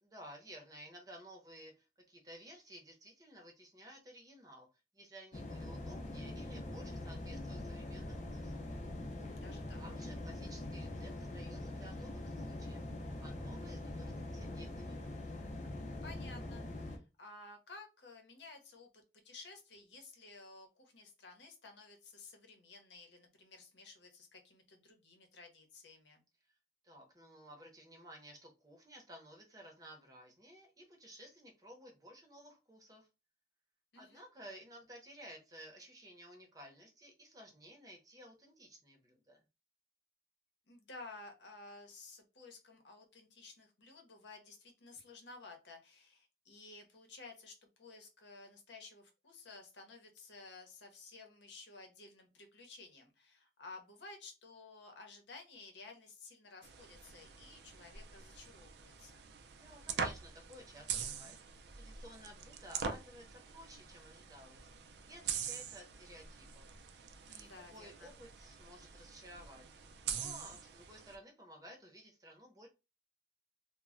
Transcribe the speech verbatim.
Да, верно. Иногда новые какие-то версии действительно вытесняют оригинал, если они были удобнее или больше соответствуют современным вкусам. Даже так? такие же классические рецепты остаются для особых случаев, а новые становятся повседневными. Понятно. А как э, меняется опыт путешествий, если э, кухня страны становится современной или, например, смешивается с какими-то другими традициями? Так, ну обрати внимание, что кухня становится разнообразнее, и путешественник пробует больше новых вкусов. Мгм. Однако иногда теряется ощущение уникальности и сложнее найти аутентичные блюда. Да, а, с поиском аутентичных блюд бывает действительно сложновато. И получается, что поиск э, настоящего вкуса становится совсем еще отдельным приключением. А бывает, что ожидания и реальность сильно расходятся, и человек разочаровывается. Да, конечно, такое часто бывает. Традиционное блюдо оказывается проще, чем ожидалось, и отличается от стереотипов. И Да, такой верно. опыт может разочаровать. Но, с другой стороны, помогает увидеть страну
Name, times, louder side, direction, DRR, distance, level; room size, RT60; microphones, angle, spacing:
voice 1, 0.0-4.7 4.9-8.7 9.7-12.8 13.2-15.0 26.8-33.1 34.0-39.4 59.5-64.7 65.1-66.7 67.3-69.6 70.1-72.7, equal, 20° right, 1 dB, 0.6 m, -55 dB
sound 1, 5.3-17.0, left 1 dB, 40° left, 0.5 m, -43 dB
voice 2, 9.2-9.8 16.0-18.9 19.2-26.2 33.9-34.2 40.7-59.2 67.1-68.1, left 3 dB, 75° left, 3 dB, 0.8 m, -54 dB
sound 2, 56.6-71.2, right 6 dB, 65° right, 0.4 m, -44 dB
2.1 x 2.1 x 3.6 m, 0.28 s
head